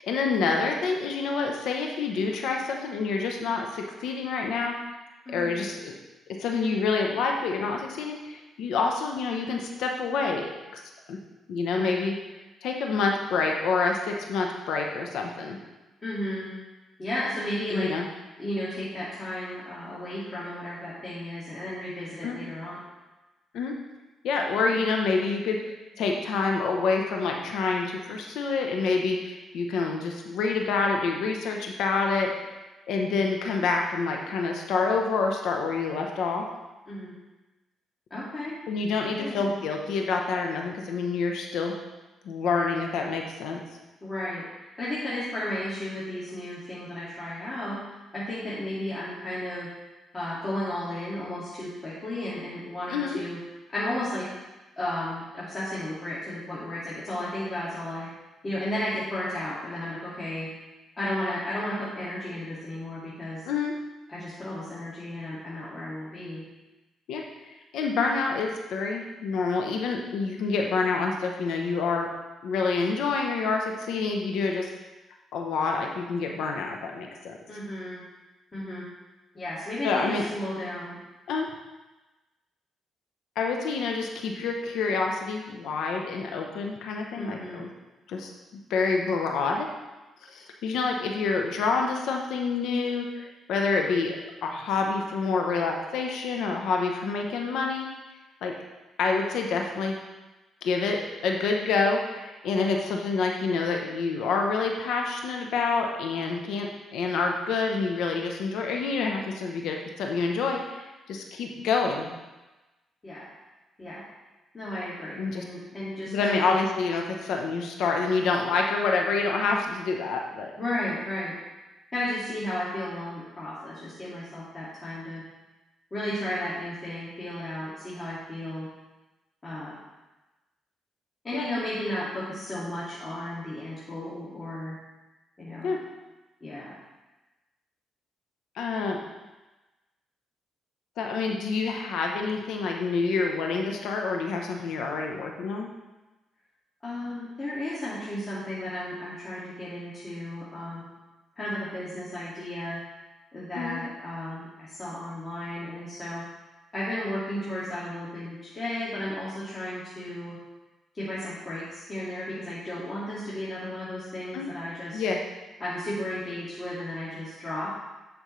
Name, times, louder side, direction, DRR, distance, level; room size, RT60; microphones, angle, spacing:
voice 1, 0.0-4.7 5.3-5.9 6.4-10.8 11.1-11.2 11.5-12.1 12.6-15.6 17.7-18.1 22.2-22.4 23.5-23.7 24.2-32.5 32.9-36.4 38.7-41.8 42.2-43.6 52.9-53.2 63.4-63.7 67.1-67.2 67.7-72.1 72.4-74.7 75.3-77.4 79.8-80.3 81.3-81.5 83.4-87.7 88.1-88.3 88.7-89.7 90.2-97.9 98.4-98.5 99.0-100.0 100.6-112.1 115.2-115.4 116.1-120.5 131.3-131.5 135.6-135.8 138.6-139.0 141.0-145.7 153.6-153.8 164.3-164.5 164.9-165.2, left 4 dB, 85° left, 2 dB, 0.8 m, -27 dB
voice 2, 16.0-16.5 17.0-17.9 18.4-22.8 24.7-24.8 36.9-37.1 38.1-38.6 39.2-39.6 44.0-44.4 44.8-49.7 50.1-53.4 53.7-54.3 54.8-58.1 58.4-60.5 61.0-63.4 64.1-66.4 77.5-78.0 78.5-78.8 79.3-81.0 87.1-87.6 113.0-113.3 113.8-114.0 114.5-116.6 120.6-121.3 121.9-125.2 125.9-128.7 129.4-129.7 131.2-134.8 135.4-135.8 136.4-136.7 146.8-150.9 151.4-152.8 153.3-156.2 156.7-160.4 160.9-165.0 165.6-167.7, left 1 dB, 30° left, -9 dB, 2.1 m, -34 dB
10.0 x 5.2 x 3.2 m, 1.1 s
cardioid pair, 85°, 0 cm